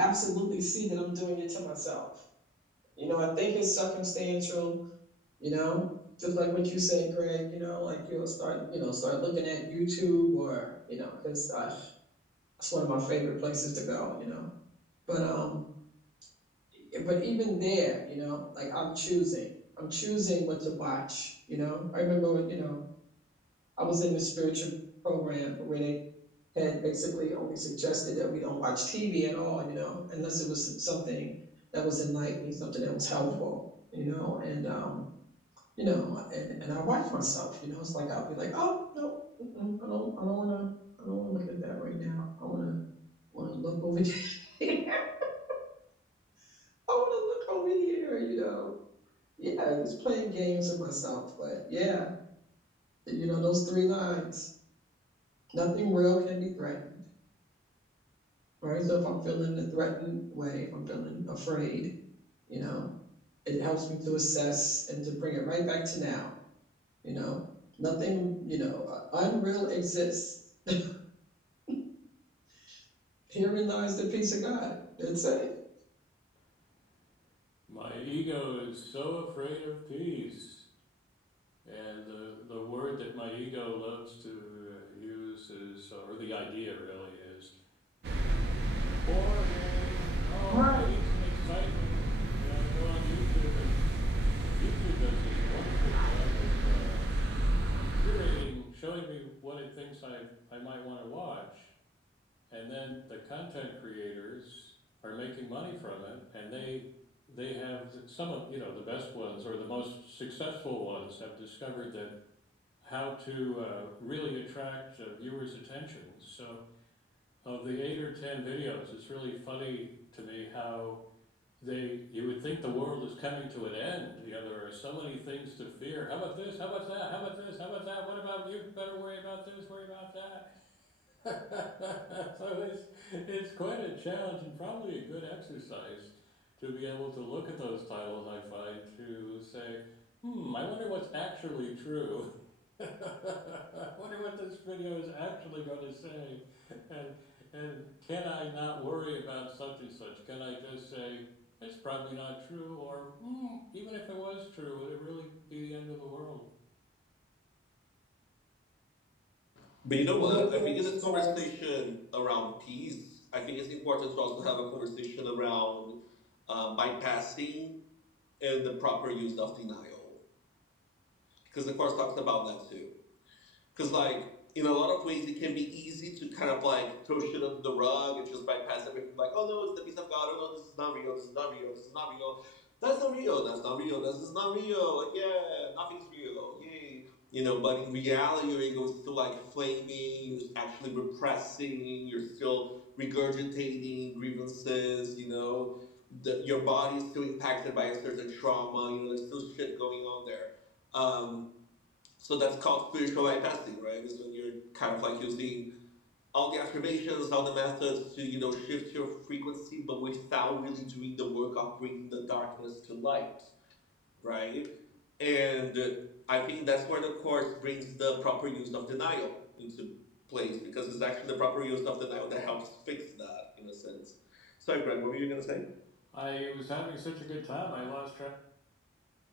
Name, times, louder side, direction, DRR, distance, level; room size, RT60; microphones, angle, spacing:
voice 1, 0.0-2.1 3.0-4.7 5.4-5.8 6.2-11.9 12.6-14.5 15.1-15.6 16.9-19.5 19.8-22.8 23.8-24.7 25.0-26.0 26.5-31.3 31.7-33.6 33.9-35.0 35.8-39.1 39.5-40.7 41.0-42.8 43.3-45.0 46.9-48.7 49.4-52.1 53.1-54.5 55.5-57.0 58.6-61.9 62.5-62.9 63.5-66.3 67.0-67.4 67.8-70.3 70.7-70.9 72.7-72.8 73.3-75.5 90.5-90.9 160.1-160.7 161.0-161.3, right 1 dB, 25° right, -8 dB, 1.1 m, -32 dB
voice 2, 77.7-80.7 81.6-87.5 89.1-92.0 92.4-93.7 94.6-97.1 97.8-101.7 102.5-104.7 105.0-106.9 107.3-112.1 112.8-116.6 117.4-121.0 121.6-130.6 131.2-136.1 136.6-139.8 140.2-142.3 142.8-151.2 151.6-156.5 226.1-228.3, left 1 dB, 25° left, -4 dB, 0.3 m, -40 dB
sound 1, 88.0-98.4, right 1 dB, 60° right, 0.3 m, -29 dB
voice 3, 159.6-163.0 163.3-166.0 166.5-167.7 168.4-170.2 171.5-172.9 173.8-174.3 174.6-187.0 187.3-192.7 193.0-195.7 196.1-200.5 200.9-201.4 202.2-205.7 206.3-213.3 214.2-214.7 215.2-216.0 216.3-219.9 220.3-224.0 224.4-225.6, left 3 dB, 90° left, 3 dB, 0.4 m, -33 dB
2.1 x 2.1 x 3.7 m, 0.70 s
head